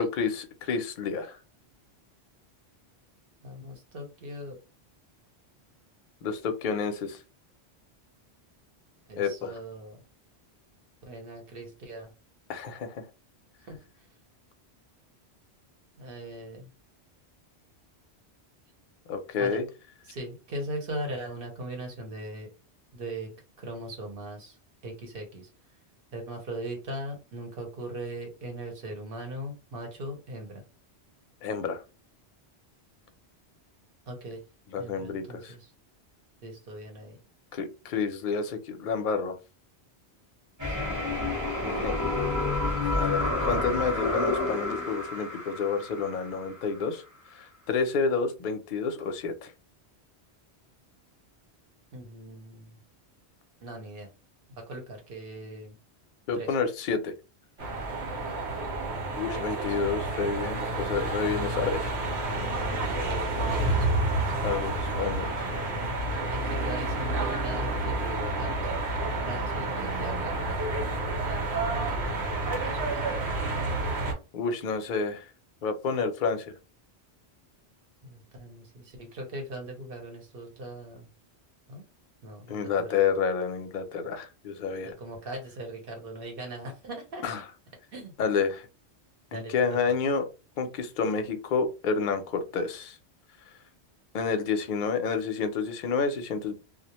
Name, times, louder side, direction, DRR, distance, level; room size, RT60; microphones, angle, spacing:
voice 1, 0.0-1.4 6.2-7.2 9.2-9.5 12.5-13.0 19.1-19.6 31.4-31.8 34.7-35.5 37.5-39.4 41.7-42.1 42.9-47.0 47.3-49.5 56.3-57.1 59.2-61.9 64.4-65.4 74.3-75.3 75.6-76.5 82.5-84.9 87.2-87.4 88.2-88.7 89.3-90.3 90.6-93.0 94.1-96.5, left 5 dB, 60° left, 7 dB, 0.6 m, -29 dB
voice 2, 3.4-4.6 9.1-10.0 11.0-12.1 13.7-14.1 16.0-16.7 19.4-19.6 20.0-22.5 22.9-23.3 23.6-24.6 24.8-25.5 26.1-30.6 34.1-34.4 34.8-35.7 36.4-37.2 40.7-41.0 42.6-43.1 51.9-52.8 53.6-54.1 54.5-55.8 56.3-56.5 59.3-59.8 62.9-64.3 66.3-68.8 69.2-70.6 71.2-72.2 72.6-73.1 78.0-81.1 81.7-81.8 82.2-82.9 84.8-87.2 87.9-88.1 89.3-89.5, right 1 dB, 60° right, 2 dB, 1.0 m, -40 dB
Hidden Planet, 40.6-46.5, left 2 dB, 20° right, 0.7 m, -29 dB
sound 1, 57.6-74.1, right 2 dB, 80° right, 1.1 m, -29 dB
2.3 x 2.1 x 2.9 m, 0.30 s
omnidirectional pair, 1.1 m